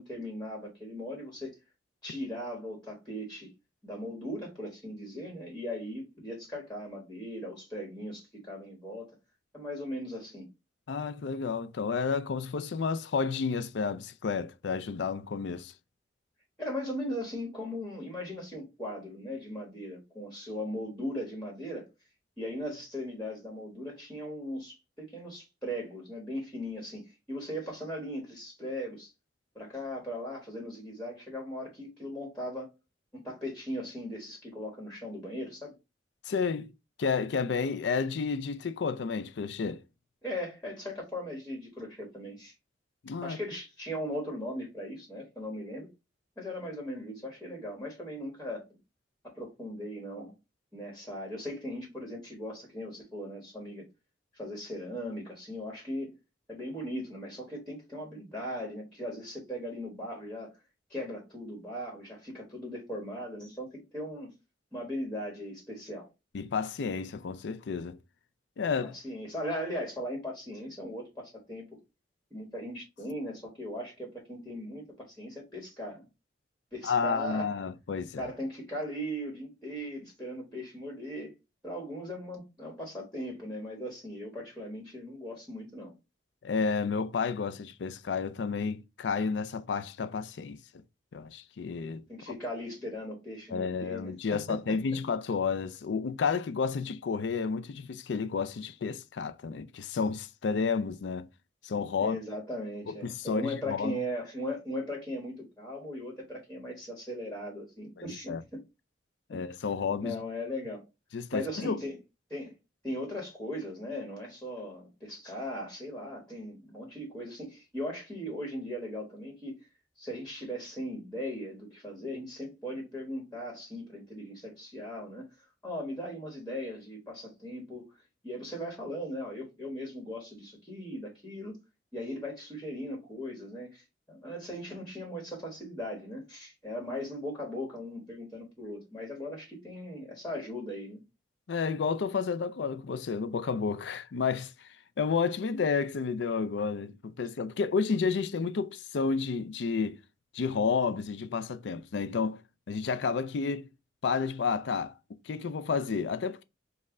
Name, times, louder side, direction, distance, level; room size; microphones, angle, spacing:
voice 1, 0.0-1.5 2.0-3.5 3.8-9.1 9.5-10.5 16.6-21.9 22.4-29.1 29.5-32.7 33.1-35.7 40.2-42.5 43.2-45.9 46.4-48.8 49.2-50.3 50.7-53.9 54.3-56.2 56.5-60.6 60.9-64.3 64.7-66.1 68.8-71.8 72.3-76.1 76.7-77.5 78.2-81.3 81.6-85.9 92.1-94.4 94.7-94.8 102.0-108.6 109.3-109.4 110.0-110.8 111.3-112.0 112.3-112.5 112.8-119.7 120.0-127.9 128.2-131.6 131.9-141.0, equal, 5° left, 1.2 m, -38 dB
voice 2, 10.9-15.7 36.2-36.7 37.0-39.8 43.0-43.4 66.3-68.0 68.6-68.9 76.8-78.3 86.4-90.6 91.1-92.0 93.5-101.3 101.6-102.2 102.9-104.0 108.3-108.4 109.3-110.2 111.1-111.8 141.5-150.0 150.3-152.4 152.7-153.7 154.0-154.9 155.3-156.4, left 5 dB, 75° left, 0.4 m, -31 dB
5.3 x 2.1 x 3.7 m
head